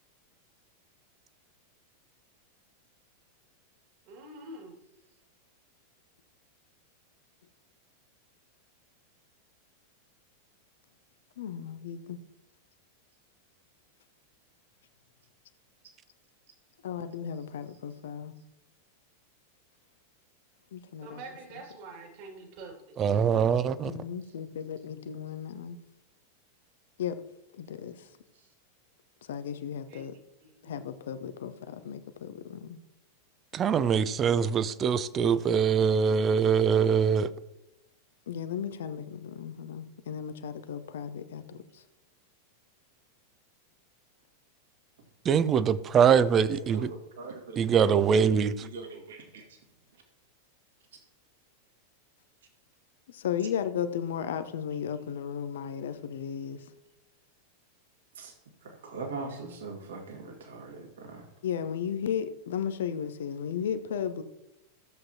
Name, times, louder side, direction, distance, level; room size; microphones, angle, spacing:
voice 1, 4.1-4.7 21.0-23.2 29.9-30.0 30.4-30.7 59.2-59.5, right 2 dB, 45° right, 2.5 m, -46 dB
voice 2, 11.4-12.2 16.8-18.3 20.7-21.2 23.8-25.8 27.0-27.2 27.6-28.1 29.3-30.1 30.6-32.8 38.3-41.8 53.1-56.6 61.4-64.2, left 8 dB, 60° left, 0.7 m, -35 dB
voice 3, 23.0-23.9 33.5-37.3 45.2-46.9 47.6-48.5, right 7 dB, 25° right, 0.6 m, -23 dB
voice 4, 46.5-47.6 48.6-49.6 53.4-53.5 58.1-58.3 58.6-61.3, right 4 dB, 60° right, 2.2 m, -41 dB
15.0 x 7.6 x 2.9 m
figure-of-eight pair, 90°, 0 cm